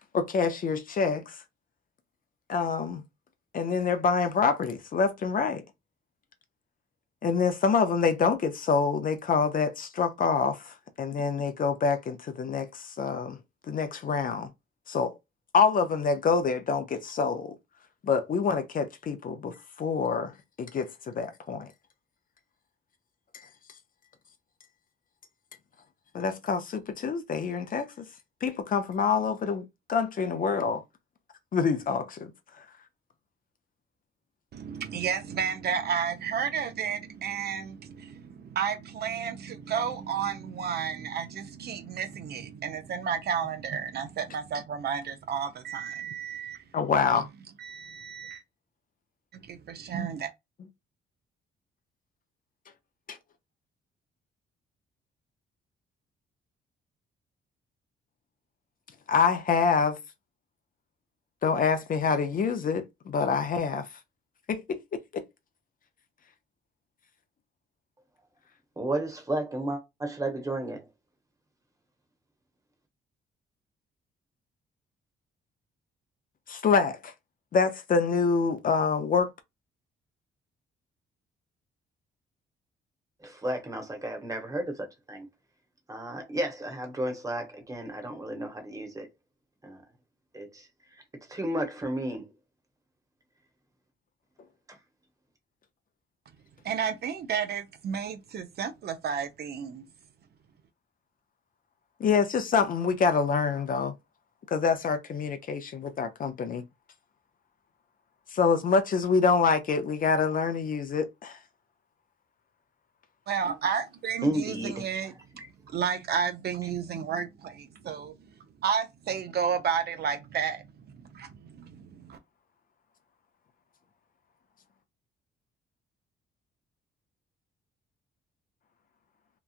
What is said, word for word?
or cashier's checks. Um, and then they're buying properties left and right. And then some of them, they don't get sold. They call that struck off, and then they go back into the next um, the next round. So all of them that go there don't get sold, but we want to catch people before it gets to that point. But that's called Super Tuesday here in Texas. People come from all over the country and the world for these auctions. Yes, Vanda, I've heard of it, and I plan to go on one. I just keep missing it, and it's in my calendar, and I set myself reminders all the time. Oh, wow. Thank you for sharing that. I have. Don't ask me how to use it, but I have. What is F L E C and why should I be joining it? Slack. That's the new uh, work. F L E C, and I was like, I have never heard of such a thing. Uh, yes, I have joined Slack. Again, I don't really know how to use it. Uh, it's it's too much for me. And I think that it's made to simplify things. Yeah, it's just something we got to learn, though, because that's our communication with our company. So as much as we don't like it, we got to learn to use it. Well, I've been Indeed. using it like I've been using Workplace. So I'd say go about it like that.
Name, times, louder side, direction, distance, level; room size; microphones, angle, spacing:
voice 1, 0.1-1.4 2.5-3.0 3.5-5.6 7.2-13.4 13.7-14.5 14.9-15.1 15.5-17.6 18.0-20.3 20.6-21.7 26.1-28.1 28.4-30.8 31.5-32.3 46.7-47.3 53.1-53.2 59.1-60.0 61.4-63.9 64.5-65.2 76.5-77.1 77.5-79.3 102.0-103.9 104.5-106.6 108.3-111.4, left 5 dB, 45° left, 0.5 m, -26 dB
voice 2, 34.5-46.6 47.6-48.4 49.3-50.3 96.6-99.9 113.3-115.1 115.7-118.2 118.6-120.7 121.1-122.2, right 7 dB, 55° right, 0.5 m, -32 dB
voice 3, 68.8-70.9 83.2-85.3 85.9-89.1 89.6-89.8 90.3-90.7 91.3-92.3 114.2-114.9, right 1 dB, 15° right, 1.1 m, -32 dB
2.9 x 2.3 x 2.4 m
cardioid pair, 90°, 20 cm